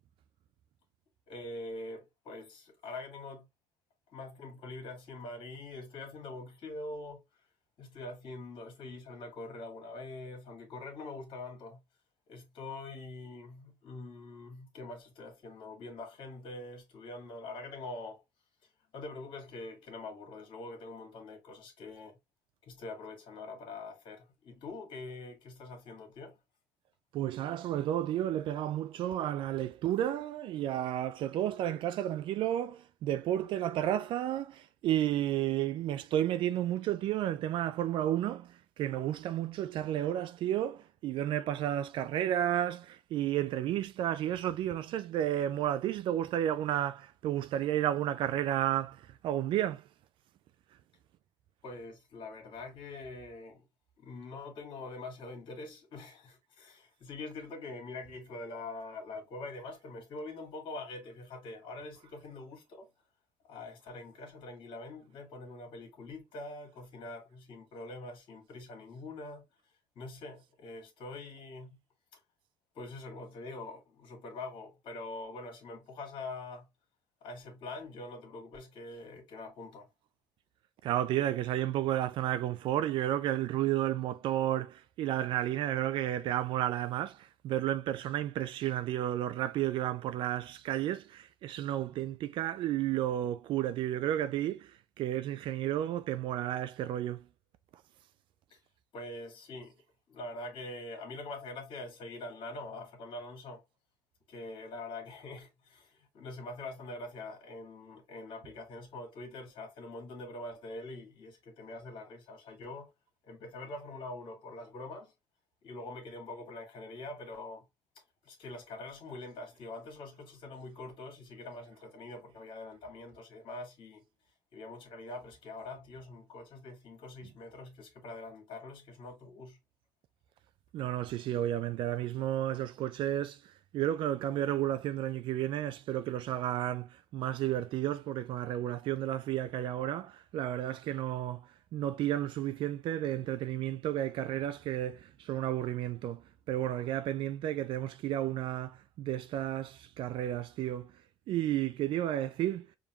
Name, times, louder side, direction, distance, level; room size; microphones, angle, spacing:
voice 1, 1.3-3.5 4.1-7.2 7.8-11.8 12.3-18.2 18.9-22.2 22.7-26.4 51.6-53.6 54.0-62.9 63.4-69.4 69.9-71.7 72.1-72.2 72.7-76.7 77.2-79.9 98.5-98.6 98.9-99.7 100.1-103.6 104.3-112.9 113.2-115.1 115.6-117.7 118.2-124.0 124.5-129.6, left 2 dB, 55° left, 1.6 m, -44 dB
voice 2, 27.1-49.8 80.8-97.2 130.7-133.4 133.7-141.4 141.7-150.9 151.3-152.7, right 12 dB, 60° right, 0.4 m, -32 dB
4.9 x 2.6 x 2.8 m
hypercardioid pair, 70°, 10 cm